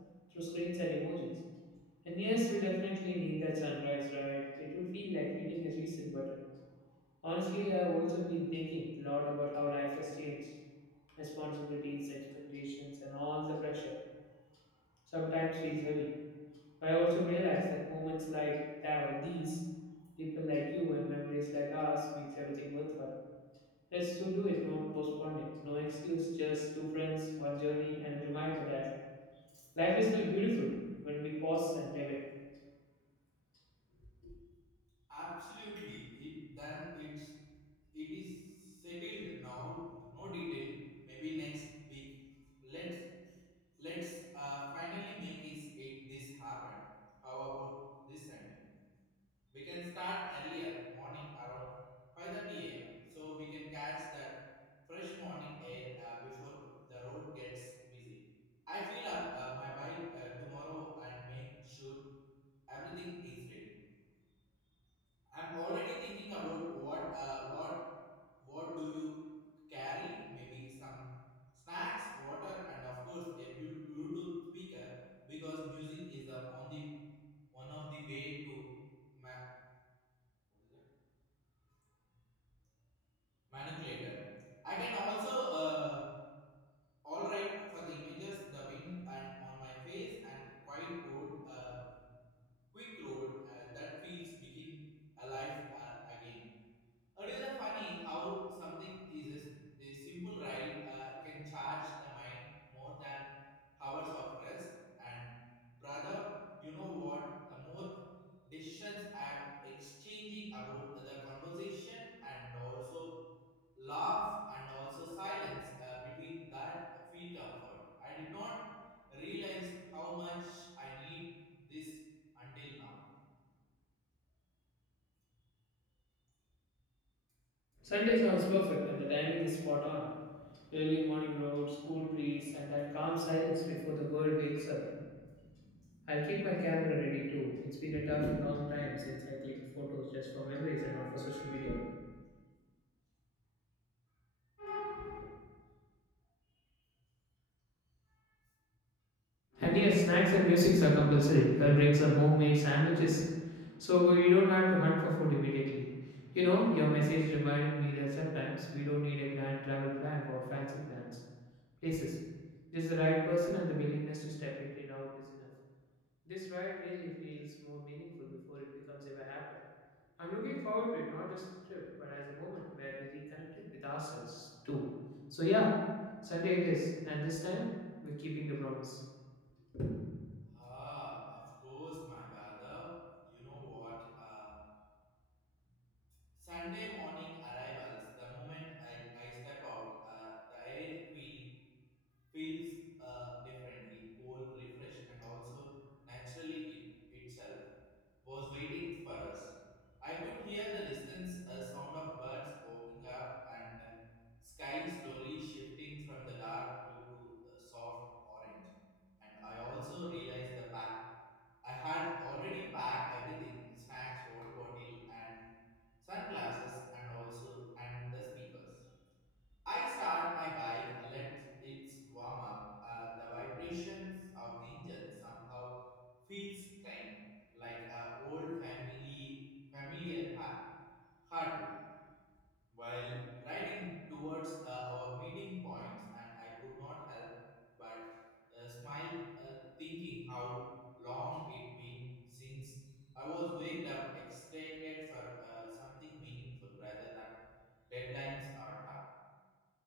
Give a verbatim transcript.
through screens and emojis. And yes, we definitely need that sunrise, right? It would feel like hitting a reset button. Honestly, I've also been thinking a lot about how life has changed. Responsibilities, expectations, and all the pressure sometimes feels heavy. But I also realize that moments like that, these, people like you and memories like ours makes everything worthwhile. Let's to do it, no postponing, no excuse, just two friends, one journey, and a reminder that life is still beautiful when we pause and live it. Absolutely. It then it's it is settled now. No detail. Maybe next week. Let's let's uh, finally make it, it this happen. How about this Sunday? We can start earlier morning around five thirty a m so we can catch that fresh morning air uh, before the road gets busy. I fill up uh, my bike uh, tomorrow and make sure everything is ready. I'm already thinking about what uh, what what do you carry? Maybe some snacks, water, and of course a Blu- Bluetooth speaker because music is the on the one of the way to ma- what is it? Manipulator. I can also uh, all right for the images, the wind and on my face and quiet road, uh, quick road uh, that feels begin alive uh, again. It is a funny how something is a, s- a simple ride uh, can charge the mind more than hours of rest. And brother, you know what? The more decisions I'm exchanging about the conversation and also laugh and also silence uh, between that feel comfort. I did not realize how much I need this until now. Sunday sounds perfect, and the timing is spot on. Early morning roads, cool breeze, and that calm silence before the world wakes up. I'll keep my camera ready too. It's been a tough, long time since I clicked photos just for memories and not for social media. And yes, snacks and music are compulsory. I'll bring some homemade sandwiches so you don't have to hunt for food immediately. You know, your message reminded me that sometimes we don't need a grand travel plan or fancy plans, places. Just the right person and the willingness to step it, it out is enough. This ride really feels more meaningful before it becomes ever habit. I'm looking forward to it, not just as a trip, but as a moment where we reconnected with ourselves too. So yeah, Sunday it is, and this time we're keeping the promise. Ah, of course, my brother. You know what? Uh, Sunday morning arrivals. The moment I, I step out, uh, the air feel feels uh, differently, cold, refreshed, and also naturally it itself was waiting for us. I could hear the distance uh, sound of birds waking up and uh, sky slowly shifting from the dark blue to uh, soft orange. And I also realized the pack. I had already packed everything: snacks, water bottle, and sunglasses, and also and the speakers. I start my bike, let it warm up. Uh, the vibrations of the engine somehow feels kind, like a old family familiar ha- heartbeat. While riding towards uh, our meeting points, and I could not help but uh, smile, uh, thinking how long it been since I was waked up, excited for uh, something meaningful rather than deadlines or task.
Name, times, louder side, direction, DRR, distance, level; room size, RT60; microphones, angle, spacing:
voice 1, 0.3-1.3 2.0-6.4 7.2-10.5 11.2-12.2 12.5-13.9 15.1-16.1 16.8-19.6 20.2-23.1 23.9-28.9 29.8-30.8 31.0-32.2 127.8-130.1 130.7-134.9 135.6-135.7 136.1-141.8 144.6-145.3 149.5-161.2 161.8-162.2 162.7-165.5 166.3-169.4 170.2-174.8 175.3-175.7 176.2-177.7 178.0-179.0 179.7-179.8, left 1 dB, 70° left, -4 dB, 0.6 m, -34 dB
voice 2, 35.1-37.3 37.9-42.1 42.6-43.1 43.8-46.8 47.2-48.6 49.5-51.7 52.2-54.4 54.9-58.2 58.7-62.0 62.7-63.8 65.3-67.9 68.4-69.3 69.7-71.1 71.7-75.0 75.3-76.9 77.5-78.8 79.2-79.5 80.6-80.8 83.5-84.3 84.6-86.2 87.0-91.9 92.7-94.8 95.2-96.4 97.2-99.5 99.8-103.3 103.8-105.3 105.8-108.1 108.5-113.1 113.8-118.7 119.1-121.4 121.7-122.0 122.3-123.0 176.1-176.2 180.5-183.0 183.3-184.7 186.4-191.5 192.3-195.8 196.0-196.8 197.1-197.6 198.2-199.5 200.0-203.9 204.4-208.7 209.2-211.1 211.6-215.5 216.1-218.8 219.7-225.8 226.3-227.2 227.5-229.5 229.7-230.7 231.3-231.8 232.7-237.4 237.8-238.1 238.5-240.7 241.0-242.7 243.1-247.4 247.9-249.0, equal, 20° right, -9 dB, 0.6 m, -45 dB
2.3 x 2.3 x 2.7 m, 1.4 s
head